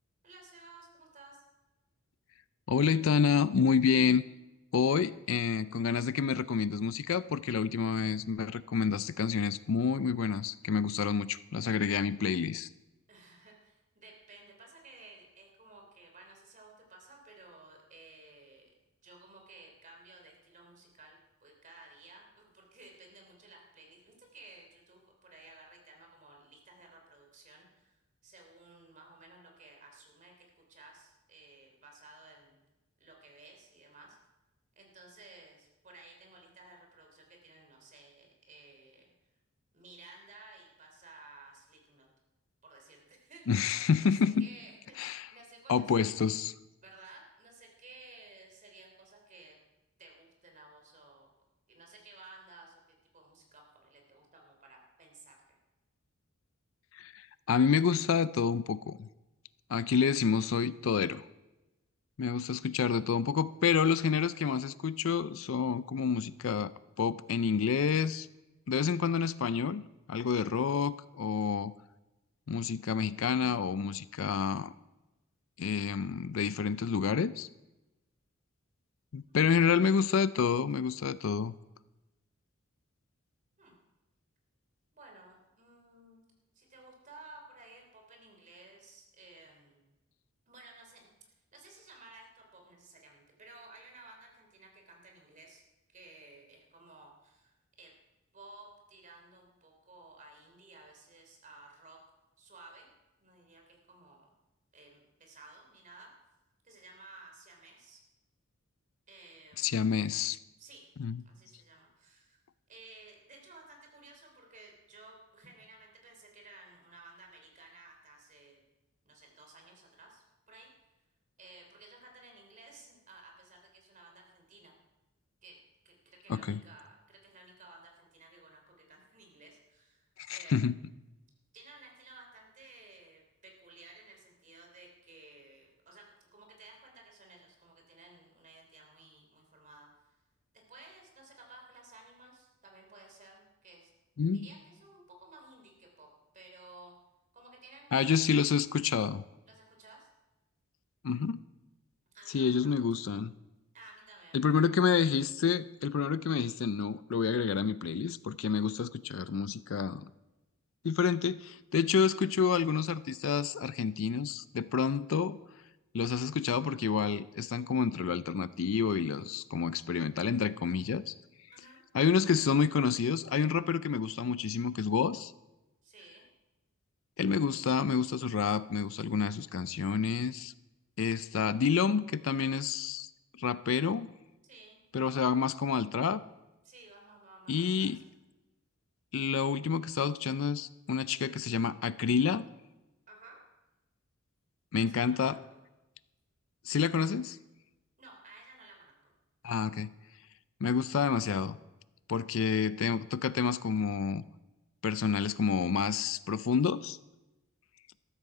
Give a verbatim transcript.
Hola, Sebas, ¿cómo estás? Hola, Itana, muy bien. Hoy eh, con ganas de que me recomiendes música porque la última vez me recomendaste canciones muy muy buenas que me gustaron mucho. Las agregué a mi playlist. Depende, pasa que es como que, bueno, no sé si a vos te pasa, pero eh, yo como que cambio de estilo musical pues, cada día, porque depende mucho de las playlists. ¿Viste que YouTube por ahí agarra y te arma como listas de reproducción según más o menos lo que asume que escuchás eh, basado en lo que ves y demás? Entonces, por ahí tengo listas de reproducción que tienen, no sé, eh, Miranda y pasa a Slipknot, por decirte. No sé qué, no sé cuáles Opuestos. son, ¿verdad? No sé qué serían cosas que te gusten a vos o y no sé qué bandas o qué tipo de música ponele, te gusta como para pensarte. A mí me gusta de todo un poco. Aquí le decimos soy todero. Me gusta escuchar de todo un poco, pero los géneros que más escucho son como música pop en inglés, de vez en cuando en español, algo de rock o música mexicana o música em, de diferentes lugares. Pero en general me gusta de todo, me gusta de todo. Hmm. Bueno, mm, si te gusta por ahí el pop en inglés, em, bueno, no sé, no sé si llamar a esto pop necesariamente, pero hay una banda argentina que canta en inglés que es como eh, pop tirando un poco a indie, a veces a rock suave, no diría que es como eh, pesado ni nada, que se llama Siamés. Em, Siamés. sí, Mm. así se llama. Eh, de hecho, es bastante curioso porque yo genuinamente pensé que eran una banda americana hasta hace, no sé, dos años atrás, por ahí. Eh, porque ellos cantan en inglés, a, a pesar de que es una banda argentina. Que, que creo que es la Ok. única, creo que es la única banda argentina que conozco que canta en inglés. Eh, Tiene un estilo bastante peculiar en el sentido de que, o sea, como que te das cuenta que son ellos, como que tienen una identidad muy, muy formada. Después, no sé, capaz las ánimas también puede ser, que es, diría que Mm. son un poco más indie que pop, pero como que tienen A ellos sí los he un... escuchado. ¿Los escuchás? Ujú. A mí Sí, me ellos me gustan mucho. gustan. Ah, a mí también. El primero que me dijiste, el primero que me dijiste no, lo voy a agregar a mi playlist porque me gusta escuchar música diferente. De hecho, escucho algunos artistas argentinos. De pronto los has escuchado porque igual están como entre lo alternativo y los como experimental, entre comillas. Ujú. Hay unos que sí son muy conocidos. Hay un rapero que me gusta muchísimo que es Woz. Sí. Él me gusta, me gusta su rap, me gusta alguna de sus canciones. Está Dillom, que también es rapero, Sí. pero se va más como al trap. Sí, vamos, vamos más atrás. Y lo último que estaba escuchando es una chica que se llama Akrila. Ajá. Me Esa no la encanta. conozco. ¿Sí la conoces? No, a ella no la conozco. Ah, ok. Me gusta demasiado porque te- toca temas como personales como más profundos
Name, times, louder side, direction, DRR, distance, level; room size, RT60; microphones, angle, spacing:
voice 1, 0.2-1.4 13.1-18.7 19.0-27.9 28.2-32.6 33.0-34.2 34.8-39.1 39.7-42.1 42.6-43.4 44.0-46.3 46.8-49.5 50.0-51.3 51.7-55.6 79.3-79.6 83.6-83.8 84.9-86.2 86.5-89.8 90.5-95.6 95.9-97.9 98.3-102.0 102.4-102.9 103.2-104.3 104.7-106.1 106.6-108.0 109.1-109.8 110.6-110.9 111.2-112.4 112.7-118.6 119.0-120.7 121.4-124.7 125.4-125.6 125.8-130.7 131.5-140.2 140.5-143.9 144.3-146.9 147.3-148.6 149.5-150.1 152.1-153.0 153.7-154.8 171.5-171.8 175.8-176.2 184.4-184.8 186.6-188.1 193.1-193.4 194.8-195.6 198.0-199.1, right 2 dB, 40° right, 2 dB, 3.2 m, -55 dB
voice 2, 2.7-4.2 4.7-12.7 43.5-44.5 45.0-45.3 45.7-46.5 57.0-59.1 59.7-61.2 62.2-66.7 67.0-68.3 68.7-69.8 70.1-71.7 72.5-74.7 75.6-77.5 79.1-81.5 109.6-110.4 111.0-111.2 126.3-126.6 130.3-130.7 144.2-144.5 147.9-149.2 151.0-151.4 152.3-153.3 154.3-160.1 160.8-165.4 165.9-171.1 171.9-175.3 177.2-180.5 181.0-183.1 183.4-184.1 184.9-186.2 187.5-188.0 189.1-192.4 194.7-195.4 196.7-197.4 199.4-199.9 200.6-201.6 202.1-204.2 204.8-207.0, left 6 dB, 75° left, 17 dB, 0.4 m, -29 dB
13.5 x 13.0 x 4.8 m, 1.0 s
head